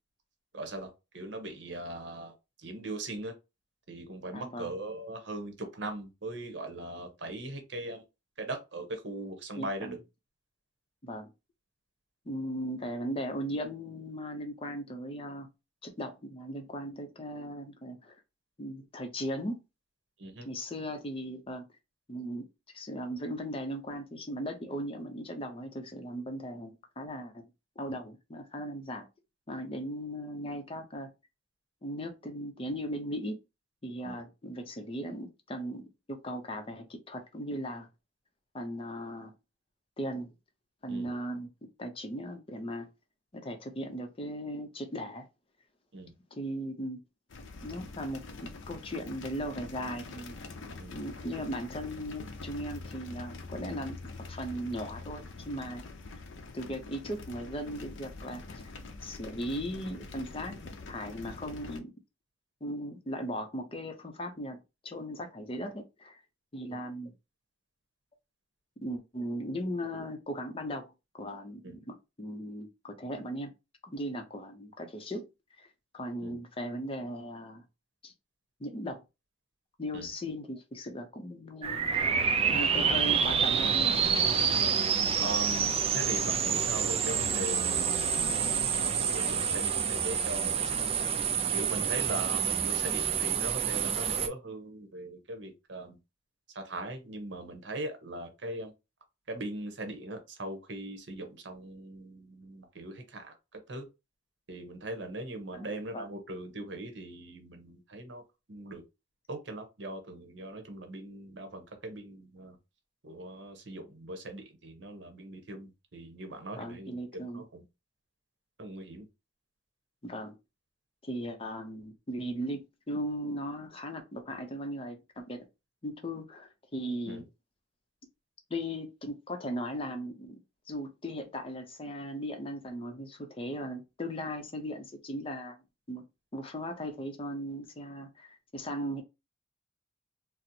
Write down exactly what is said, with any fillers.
gọi sao ta, kiểu nó bị uh, nhiễm dioxin á, thì cũng phải mất cỡ hơn chục năm mới gọi là tẩy hết cái cái đất ở cái khu sân bay đó được. Vâng. Về vấn đề ô nhiễm liên quan tới uh, chất độc liên quan tới cái, cái thời chiến uh-huh. ngày xưa thì uh, thực sự là vẫn vấn đề liên quan tới khi mà đất bị ô nhiễm bởi những chất độc ấy, thực sự là vấn đề khá là đau đầu, khá là đơn giản. Mà đến ngay các uh, nước tiên tiến như bên Mỹ thì uh, việc xử lý đã cần yêu cầu cả về kỹ thuật cũng như là phần uh, tiền, phần uh, tài chính nữa để mà có thể thực hiện được cái triệt để. Ừ. Thì nó là một câu chuyện về lâu về dài, thì như là bản thân chúng em thì uh, có lẽ là một phần nhỏ thôi, khi mà từ việc ý thức của người dân, cái việc là xử lý phần rác thải mà không loại bỏ một cái phương pháp như là chôn rác thải dưới đất ấy, thì là những uh, cố gắng ban đầu của um, của thế hệ bọn em cũng như là của các tổ chức. Còn về vấn đề uh, nhiễm độc dioxin thì thực sự là cũng uh, hơi quá tầm. Còn thế thì bạn nghĩ sao về cái vấn đề kiểu mình thấy là mình sẽ điện thì nó có thể là nó đỡ hơn về cái việc uh, sa thải, nhưng mà mình thấy là cái cái pin xe điện á, sau khi sử dụng xong kiểu hết hạn các thứ thì mình thấy là nếu như mà đem nó ra môi trường tiêu hủy thì mình thấy nó không được tốt cho lắm, do thường do nói chung là pin đa phần các cái pin uh, của sử dụng với xe điện thì nó là pin lithium, thì như bạn nói à, thì nó cũng nó cũng nguy hiểm. Vâng, thì uh, vì lithium nó khá là độc hại cho con người, đặc biệt ung thư, thì ừ. tuy có thể nói là dù tuy hiện tại là xe điện đang dần có cái xu thế và tương lai xe điện sẽ chính là một, một phương pháp thay thế cho xe xe xăng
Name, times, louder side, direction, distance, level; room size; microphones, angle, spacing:
voice 1, 0.5-3.3 3.9-8.0 8.4-10.0 20.2-20.5 34.0-34.2 40.9-41.1 45.9-46.1 50.8-51.0 66.7-66.8 71.6-71.7 76.2-76.4 79.9-80.1 84.6-84.7 85.2-88.6 89.0-91.1 91.5-96.0 96.5-98.7 99.3-103.9 104.5-108.2 108.5-108.8 109.3-112.6 113.0-117.6 118.6-119.1 127.1-127.2, right 1 dB, 65° right, 0.9 m, -40 dB
voice 2, 4.3-4.7 9.6-10.0 11.0-11.3 12.3-15.5 15.8-18.2 18.6-19.6 20.4-21.7 22.1-22.5 22.7-27.4 27.8-29.1 29.5-31.1 31.8-33.4 33.8-37.9 38.5-39.3 40.0-40.3 40.8-41.5 41.8-42.9 43.3-45.3 46.3-47.0 47.6-50.4 50.9-55.8 56.5-58.6 59.0-60.6 60.9-61.9 62.6-66.2 66.5-67.1 68.8-73.5 73.8-75.3 75.6-75.7 75.9-77.6 78.0-78.1 78.6-79.0 79.8-82.0 82.5-84.5 105.5-106.1 116.6-117.4 120.0-120.4 121.0-125.4 125.8-127.2 128.5-130.4 130.7-135.6 135.9-136.0 136.3-139.0, equal, 30° left, 0.6 m, -38 dB
sound 1, 47.3-61.8, left 3 dB, 75° left, 0.5 m, -45 dB
sound 2, 81.6-94.3, right 7 dB, 30° right, 0.3 m, -28 dB
4.2 x 2.0 x 2.7 m
head